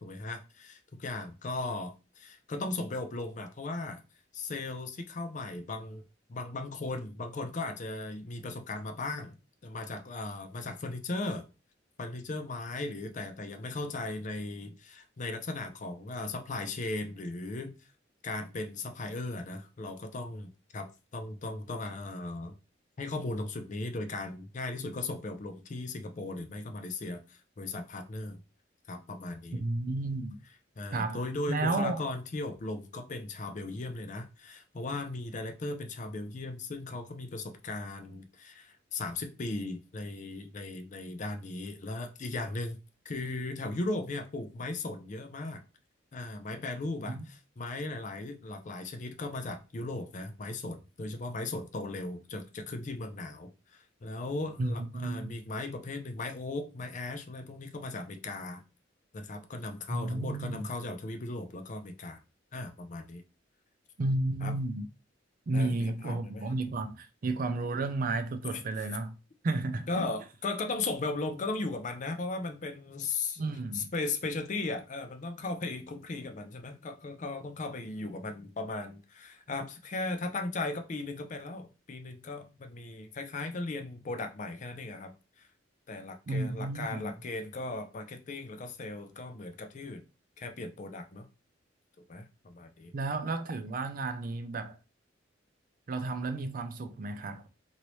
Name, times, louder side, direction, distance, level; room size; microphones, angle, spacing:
voice 1, 0.0-4.0 4.3-6.0 6.3-9.4 9.6-11.5 12.0-17.8 18.2-22.5 23.0-28.4 28.9-29.6 30.8-42.8 43.0-45.6 46.1-58.6 59.1-62.2 62.5-63.2 64.4-64.5 65.5-66.5 68.5-68.6 69.9-73.4 73.7-85.5 85.9-90.0 90.4-91.3 92.1-92.9, left 2 dB, 40° left, 0.5 m, -37 dB
voice 2, 29.6-30.3 30.9-31.2 31.5-32.0 47.1-47.2 54.6-55.4 59.9-60.6 64.0-64.9 65.5-69.1 69.4-70.1 73.4-73.9 86.3-87.1 92.9-94.8 95.9-97.4, right 2 dB, 45° right, 0.4 m, -32 dB
3.0 x 2.7 x 3.0 m
head